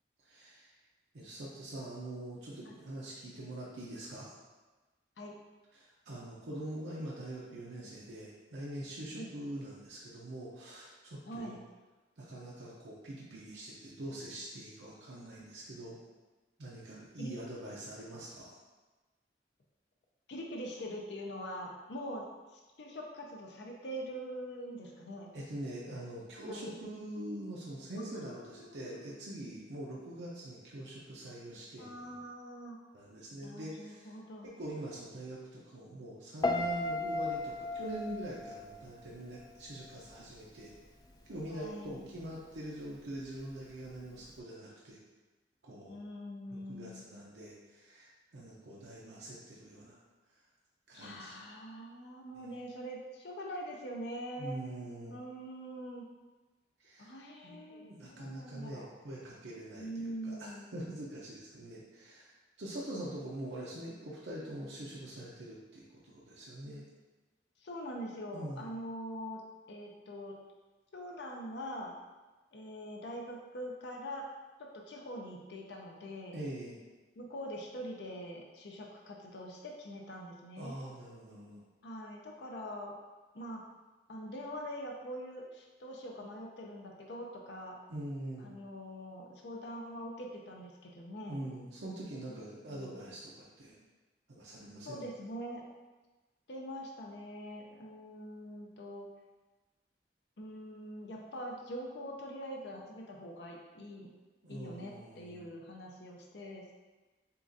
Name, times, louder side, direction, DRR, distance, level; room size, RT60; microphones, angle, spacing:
voice 1, 0.2-0.7 1.1-4.3 5.7-11.6 12.2-16.0 16.6-18.6 25.3-32.2 32.9-34.1 34.4-40.7 41.2-45.0 45.6-46.0 46.5-50.0 50.9-51.4 52.4-52.5 54.4-55.2 56.8-57.1 57.4-62.3 62.6-66.8 68.3-68.7 76.3-76.8 80.6-81.6 87.9-88.5 91.3-93.8 94.3-95.1 104.4-105.5, right 1 dB, 75° right, -5 dB, 0.7 m, -44 dB
voice 2, 11.3-11.6 17.2-17.3 20.3-22.2 22.5-25.3 26.5-26.7 28.1-29.0 31.8-32.8 33.4-34.5 41.5-42.1 45.9-47.1 50.9-54.6 55.1-56.1 57.0-58.8 59.7-60.7 67.6-69.4 69.7-70.3 70.9-71.9 72.5-74.2 74.6-76.4 77.2-80.8 81.8-82.9 83.3-83.6 84.1-87.8 88.4-91.4 92.3-93.0 94.8-95.6 96.5-99.1 100.4-104.1 104.5-106.7, equal, 70° left, 0 dB, 0.6 m, -44 dB
Piano, 36.4-39.5 39.8-40.2, left 2 dB, 25° left, 0.3 m, -35 dB
6.7 x 2.4 x 2.6 m, 1.2 s
head